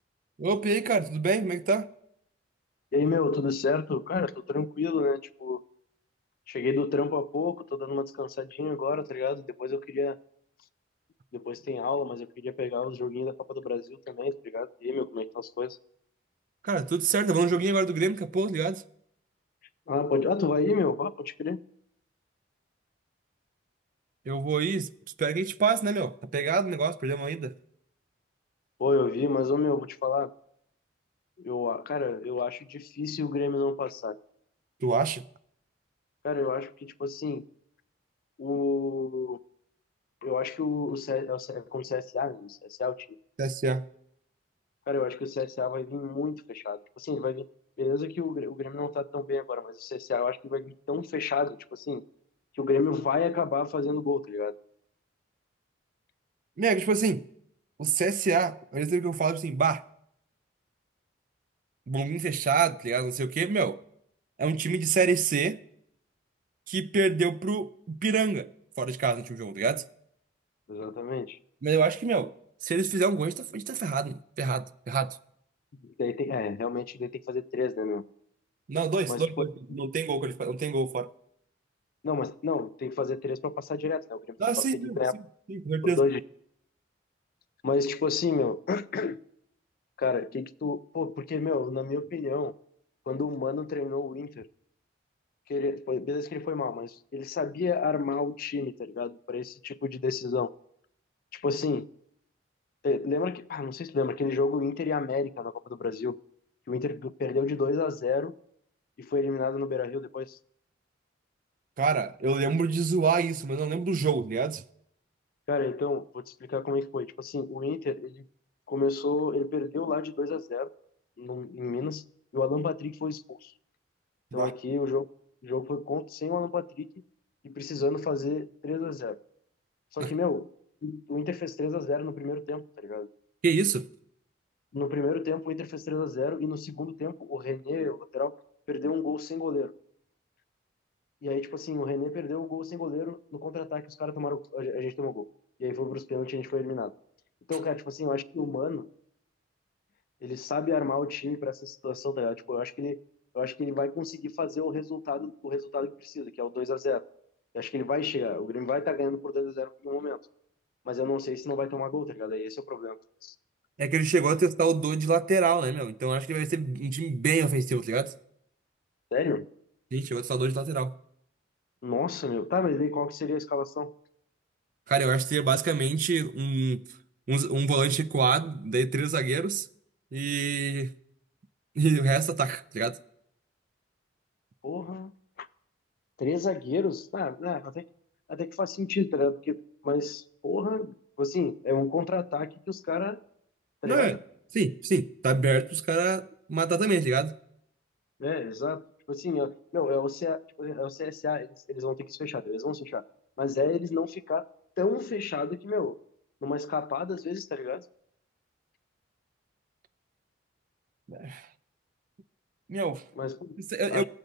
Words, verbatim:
Opa, e aí, cara, tudo bem? Como é que tá? E aí, meu, tudo certo? Cara, tô tranquilo, né? Tipo, cheguei do trampo há pouco, tô dando uma descansadinha agora, tá ligado? Depois eu queria. Depois tem aula, mas eu queria pegar os joguinhos da Copa do Brasil também, tá ligado? E aí, meu, como é que estão as coisas? Cara, tudo certo, vamos um joguinho agora do Grêmio, daqui a pouco, tá ligado? Ah, pode. Ah, tu vai aí, meu? Ah, pode crer. Eu vou ir, espero que a gente passe, né, meu? Tá pegado o negócio, perdemos ainda. Pô, eu vi, mas, ô, meu, vou te falar. Eu, ah, cara, eu acho difícil o Grêmio não passar. Tu acha? Cara, eu acho que, tipo assim, o. Eu acho que o, o, C- é o C- é como C S A, né? O C S A é o time. C S A. Cara, eu acho que o C S A vai vir muito fechado. Tipo assim, vai vir. Beleza que o Grê- o Grêmio não tá tão bem agora, mas o C S A eu acho que vai vir tão fechado, tipo assim, que o Grêmio vai acabar fazendo gol, tá ligado? Mega, tipo assim, o C S A, ao mesmo tempo que eu falo assim, bah, bombinho fechado, tá ligado? Não sei o quê, meu. É um time de Série C que perdeu pro Piranga, fora de casa no último jogo, tá ligado? Exatamente. Mas eu acho que, meu, se eles fizerem um gol, a gente tá, a gente tá ferrado, mano. Ferrado, ferrado. Daí tem, é, realmente daí tem que fazer três, né, meu? Não, dois, Mas, dois, tipo, dois. Não tem gol, qualificado, não tem gol fora. não, mas não, tem que fazer três pra passar direto, né? O Grêmio Ah, só sim, teria que sim, ganhar sim, sim, com por certeza. dois. Mas, tipo assim, meu, cara, que que tu. Pô, porque, meu, na minha opinião, quando o Mano treinou o Inter, que ele, foi- beleza que ele foi mal, mas ele sabia armar o time, tá ligado? Pra esse tipo de decisão. Tipo assim, eh, lembra que, ah, não sei se tu lembra, aquele jogo Inter e América na Copa do Brasil, que o Inter perdeu de dois a zero e foi eliminado no Beira-Rio depois. Cara, eu lembro de zoar isso, mas não lembro do jogo, tá ligado? Cara, então, vou te explicar como é que foi. Tipo assim, o Inter, ele começou, ele perdeu lá de dois a zero no, em Minas, e o Alan Patrick foi expulso. Então Bah. aqui o jogo, o jogo foi contra sem o Alan Patrick e precisando fazer três a zero. Só que, meu, o Inter fez três a zero no primeiro tempo, tá ligado? Que isso? No primeiro tempo, o Inter fez três a zero e no segundo tempo, o René, o lateral, perdeu um gol sem goleiro. E aí, tipo assim, o René perdeu o gol sem goleiro no contra-ataque, os caras tomaram, a a gente tomou gol. E aí foi pros pênaltis e a gente foi eliminado. Então, cara, tipo assim, eu acho que o Mano, ele sabe armar o time pra essa situação, tá ligado? Tipo, eu acho que ele, eu acho que ele vai conseguir fazer o resultado, o resultado que precisa, que é o dois a zero. Eu acho que ele vai chegar, o Grêmio vai estar ganhando por dois a zero no momento. Mas eu não sei se não vai tomar gol, tá ligado? Aí esse é o problema. É que ele chegou a testar o Dodô de lateral, né, meu? Então eu acho que ele vai ser um time bem ofensivo, tá ligado? Sério? Sim, chegou a testar o Dodô de lateral. Nossa, meu. Tá, mas aí qual que seria a escalação? Cara, eu acho que seria basicamente um, um, um volante recuado, daí três zagueiros e, e o resto ataca, tá ligado? Porra. Três zagueiros? Ah, ah, até, que- até que faz sentido, tá ligado? Porque, mas, porra, assim, é um contra-ataque que os caras, tá Não ligado? é? Sim, sim. Tá aberto pros caras matar também, tá ligado? É, exato. Tipo assim, ó, meu, é o, C A, tipo, é o C S A, eles, eles vão ter que se fechar, eles vão se fechar. Mas é eles não ficar tão fechado que, meu, numa escapada às vezes, tá ligado? Meu, Mas, pô, eu, eu,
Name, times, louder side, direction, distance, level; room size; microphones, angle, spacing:
voice 1, 0.4-1.9 16.6-18.8 24.3-24.9 25.2-27.5 34.8-35.2 43.4-43.8 56.6-57.2 57.8-59.8 61.9-63.8 64.4-65.6 66.7-68.5 68.8-69.8 71.6-72.3 72.6-75.2 78.7-81.1 84.4-85.0 85.5-86.0 111.8-114.6 124.3-124.5 130.0-130.1 133.4-133.9 163.8-168.1 169.9-170.9 174.9-176.8 177.3-179.7 180.1-180.9 181.8-183.0 193.8-194.2 194.5-197.3 211.1-211.5 212.7-213.0 213.6-214.0, right 4 dB, 45° right, 0.4 m, -26 dB
voice 2, 2.9-5.6 6.5-10.2 11.3-15.8 19.9-21.6 28.8-30.3 31.4-34.2 36.2-37.4 38.4-39.4 40.2-43.0 44.9-47.5 47.8-52.0 52.6-54.5 70.7-71.4 76.0-78.0 79.1-79.2 82.0-84.7 85.0-85.1 85.8-86.2 87.6-89.2 90.0-92.5 93.1-94.5 95.5-100.5 101.3-101.9 102.8-106.2 106.7-108.3 109.0-110.4 115.5-118.2 118.7-120.7 121.2-122.0 122.3-123.5 124.3-125.1 125.4-126.9 127.4-129.2 129.9-130.5 130.8-133.1 134.7-138.3 138.7-139.7 141.2-145.3 145.6-146.9 147.5-148.9 150.2-153.0 153.3-157.0 157.5-160.2 160.9-163.3 169.1-169.5 171.8-173.9 184.6-185.1 185.4-185.5 186.2-187.8 188.3-193.2 193.8-194.2 198.2-198.8 199.1-203.0 203.4-204.5 204.8-206.0 206.4-207.8 213.2-213.6 213.9-214.0, left 4 dB, 50° left, 0.3 m, -30 dB
19.5 x 7.7 x 2.7 m
head